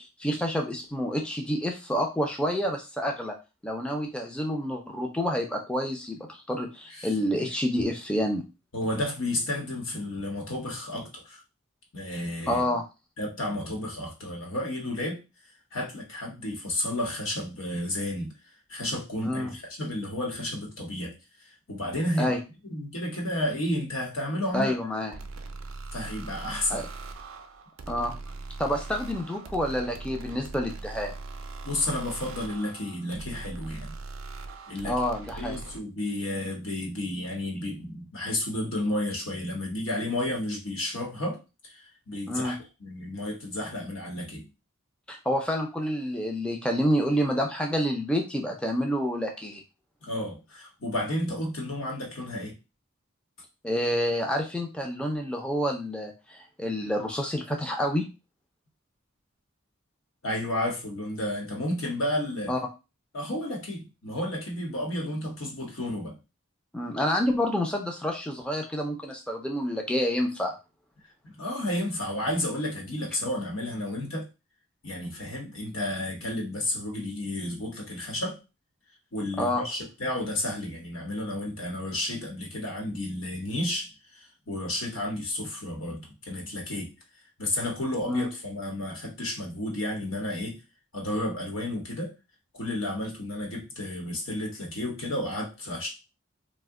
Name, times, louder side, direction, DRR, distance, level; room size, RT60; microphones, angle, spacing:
voice 1, 0.0-3.3 3.6-8.4 12.5-12.8 19.2-19.5 22.2-22.4 24.5-25.1 26.7-26.8 27.9-28.1 28.6-31.1 34.8-35.6 42.3-42.5 45.1-49.6 53.6-58.0 62.5-62.6 66.7-70.5 79.4-79.6 88.1-88.3, equal, 5° left, 2 dB, 0.3 m, -28 dB
voice 2, 8.7-11.4 11.9-12.6 13.2-15.2 15.7-18.3 18.7-21.1 21.7-22.3 22.7-24.7 25.9-26.9 31.6-33.9 34.7-34.9 35.4-44.4 50.0-52.5 60.2-62.5 63.1-66.2 71.2-74.3 74.8-78.4 79.1-86.9 87.4-90.6 90.9-92.1 92.5-95.9, left 1 dB, 80° left, 0 dB, 1.0 m, -32 dB
sound 1, 25.1-35.8, right 3 dB, 80° right, 0.4 m, -40 dB
2.7 x 2.1 x 3.6 m, 0.28 s
head